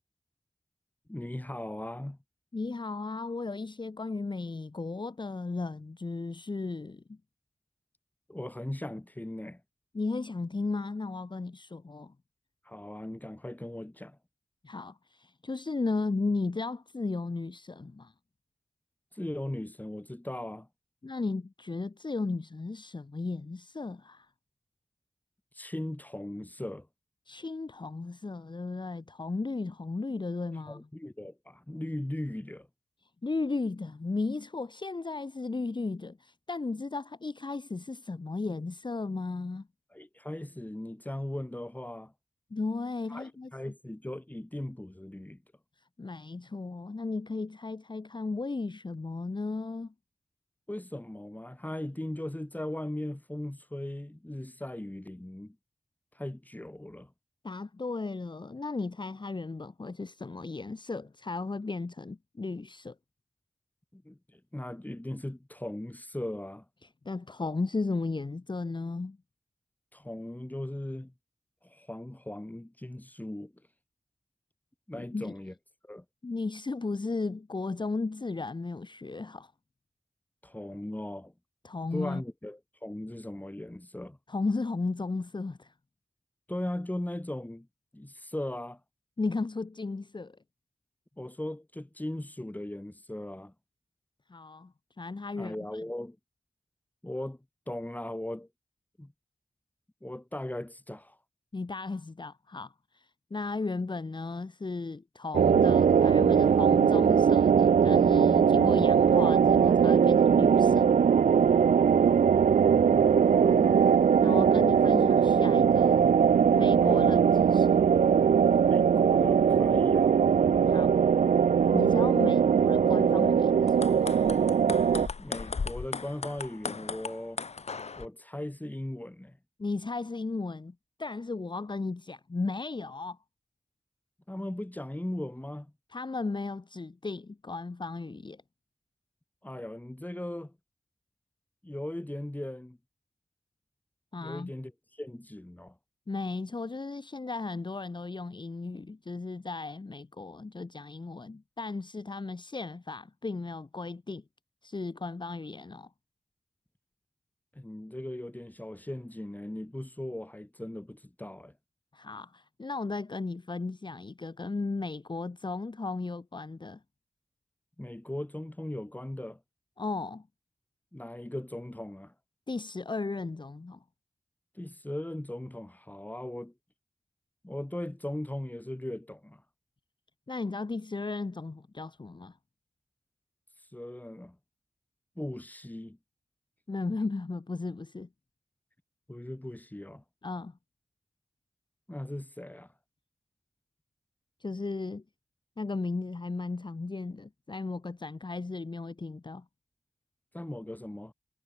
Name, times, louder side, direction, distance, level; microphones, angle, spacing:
voice 1, 1.1-2.2 8.3-9.6 12.7-14.2 19.1-20.7 25.5-26.9 30.7-32.7 39.9-42.1 43.1-45.4 50.7-55.6 56.2-57.1 63.9-66.7 69.9-71.1 71.6-73.5 74.9-75.5 75.9-76.0 80.4-81.3 81.9-84.2 86.5-87.7 87.9-88.8 91.2-93.5 95.3-96.2 97.0-98.5 99.0-99.1 100.0-101.2 112.8-114.0 118.6-120.2 125.2-127.4 128.0-129.4 134.3-135.7 139.4-140.5 141.6-142.8 144.2-144.7 145.0-145.8 157.5-161.6 167.8-169.4 170.9-172.1 174.6-176.5 177.4-179.4 183.7-184.4 185.2-186.0 189.1-190.0 191.9-192.7 200.3-201.1, left 1 dB, 15° left, 3.8 m, -38 dB
voice 2, 2.5-7.2 9.9-12.1 14.6-18.1 21.0-24.3 27.3-30.9 33.2-39.7 42.5-43.5 45.8-49.9 57.4-62.9 66.8-69.2 75.0-75.3 76.2-79.5 81.6-82.2 84.3-85.7 89.2-90.4 94.3-95.8 101.5-110.9 114.2-116.1 116.4-117.8 120.6-120.9 121.7-124.2 129.6-133.2 135.9-138.4 144.1-144.5 146.1-154.2 154.6-155.9 161.9-166.8 169.8-170.3 172.5-173.8 180.3-182.4 186.7-188.1 190.2-190.6 194.4-195.0 195.6-199.4, left 3 dB, 40° left, 1.3 m, -35 dB
sound 1, 105.3-125.1, right 7 dB, 90° right, 0.5 m, -21 dB
sound 2, 123.6-128.1, left 5 dB, 60° left, 1.2 m, -37 dB
wide cardioid pair, 80°, 12 cm